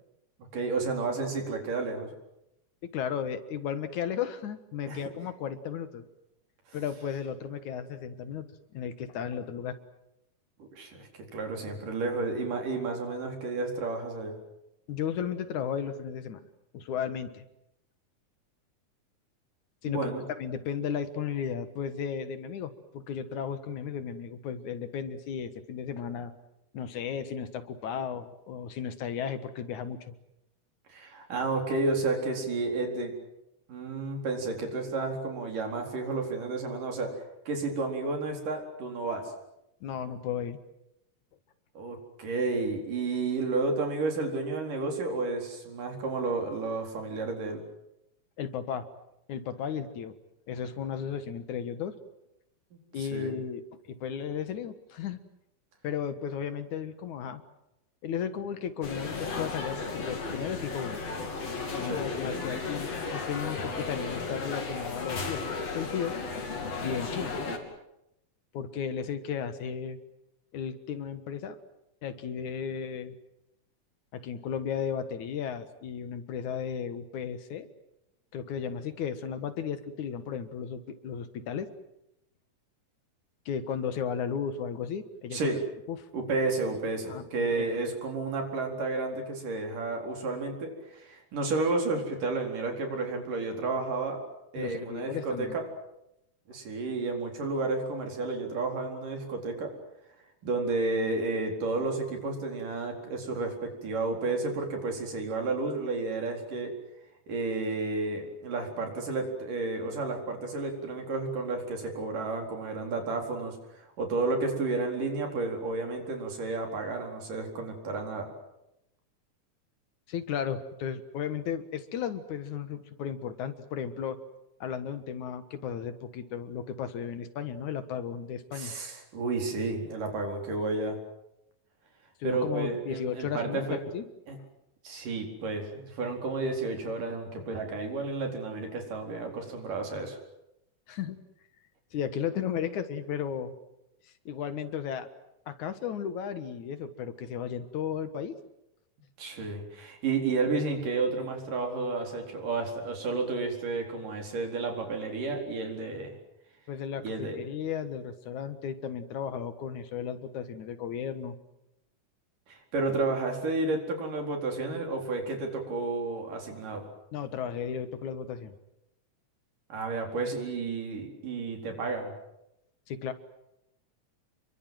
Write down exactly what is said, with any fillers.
Ok, o sea, no vas en cicla, queda lejos. Y claro, eh, igual me queda lejos, me queda como a cuarenta minutos, pero pues el otro me queda a sesenta minutos, en el que estaba en el otro lugar. Uy, es que claro, siempre lejos. ¿Y, ma- y más o menos qué días trabajas ahí? Yo usualmente trabajo ahí los fines de semana, usualmente, sino que pues Bueno, también depende de la disponibilidad pues de, de mi amigo, porque yo trabajo es con mi amigo y mi amigo pues él depende si ese fin de semana, no sé, si no está ocupado o si no está de viaje porque él viaja mucho. ah, ok, o sea que sí, eh, te- mm, pensé que tú estabas como ya más fijo los fines de semana, o sea, que si tu amigo no está, tú no vas. No, no puedo ir. Ok, ¿y luego tu amigo es el dueño del negocio o es más como lo- los familiares de él? El papá, el papá y el tío. Eso es una asociación entre ellos dos Sí. y, y pues él es el hijo. Pero pues obviamente él como, ajá, él es el como el que coordina muchas cosas allá porque pues primero es hijo único y pues al igual sí, este único que también está relacionado a lo del tío, porque es que el tío vive en China, porque él es el que hace, él tiene una empresa aquí de, aquí en Colombia de baterías y una empresa de U P S, creo que se llama así, que son las baterías que utilizan, por ejemplo, los, hospi- los hospitales, que cuando se va la luz o algo así, ellas son, Sí, uff, U P S, U P S, que es como una planta grande que se deja usualmente, no solo en los hospitales, mira que por ejemplo yo trabajaba y los eh, en una servidores también. discoteca, sí, y en muchos lugares comerciales, yo trabajaba en una discoteca donde eh, todos los equipos tenían eh, su respectiva U P S porque pues si se iba a la luz, la idea era es que eh, las partes, elect- eh, o sea, las partes electrónicas con las que se cobraban, como eran datáfonos o todo lo que estuviera en línea, pues obviamente no se apagara, no se desconectara nada. Sí, claro. Entonces, obviamente, es que las U P S son su- súper importantes. Por ejemplo, hablando de un tema que pasó hace poquito, lo que pasó en España, ¿no? El apagón de España. Uy, sí, el apagón que hubo allá. Estuvieron Pero como pues en, dieciocho en horas sin parte luz, algo fue, así. eh, sí, pues fueron como dieciocho horas, aunque pues acá igual en Latinoamérica estamos bien acostumbrados a eso. Sí, aquí en Latinoamérica sí, pero igualmente, o sea, acá se va a un lugar y eso, pero que se vaya en todo el país. Sí. ¿Y, y Elvis, en qué otro más trabajo has hecho? ¿O, hasta- o solo tuviste como ese de la papelería y el de... Pues en la y el de... cafetería, del restaurante, también trabajaba con eso de las votaciones del gobierno. ¿Pero trabajaste directo con las votaciones o fue que te tocó asignado? No, trabajé directo con las votaciones. Ah, vea, pues, y, y te pagan. Sí, claro.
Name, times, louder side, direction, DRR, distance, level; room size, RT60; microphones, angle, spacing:
voice 1, 0.5-2.1 4.9-5.0 10.6-14.4 19.9-20.2 30.9-33.1 33.7-37.1 37.5-39.2 41.8-47.6 53.0-53.4 61.8-62.0 85.3-85.6 86.1-94.2 94.5-95.6 96.5-99.7 100.4-106.7 107.3-118.3 128.5-131.0 132.2-133.8 134.3-134.4 134.8-140.2 149.2-156.2 157.0-157.4 162.5-166.9 169.7-172.1, right 3 dB, 85° right, 3 dB, 5.8 m, -31 dB
voice 2, 2.9-6.0 6.7-8.5 8.7-9.8 14.9-16.5 16.7-17.4 19.8-20.1 20.4-26.3 26.7-30.1 39.8-40.6 48.4-48.8 49.3-50.1 50.5-52.0 52.9-55.2 55.8-57.4 58.0-61.0 61.8-66.1 66.8-67.4 68.5-70.0 70.5-71.6 72.0-73.2 74.1-77.7 78.3-81.7 83.5-85.6 85.9-86.1 87.1-87.3 87.6-87.7 94.6-95.6 120.1-124.2 124.6-128.7 132.2-134.0 140.9-141.2 141.9-143.5 144.3-145.1 145.5-148.3 156.7-161.3 167.1-168.5 172.9-173.1, left 8 dB, 70° left, 11 dB, 2.8 m, -34 dB
sound 1, 58.8-67.6, left 4 dB, 50° left, 4.2 m, -34 dB
28.5 x 23.0 x 7.8 m, 0.84 s
omnidirectional pair, 3.7 m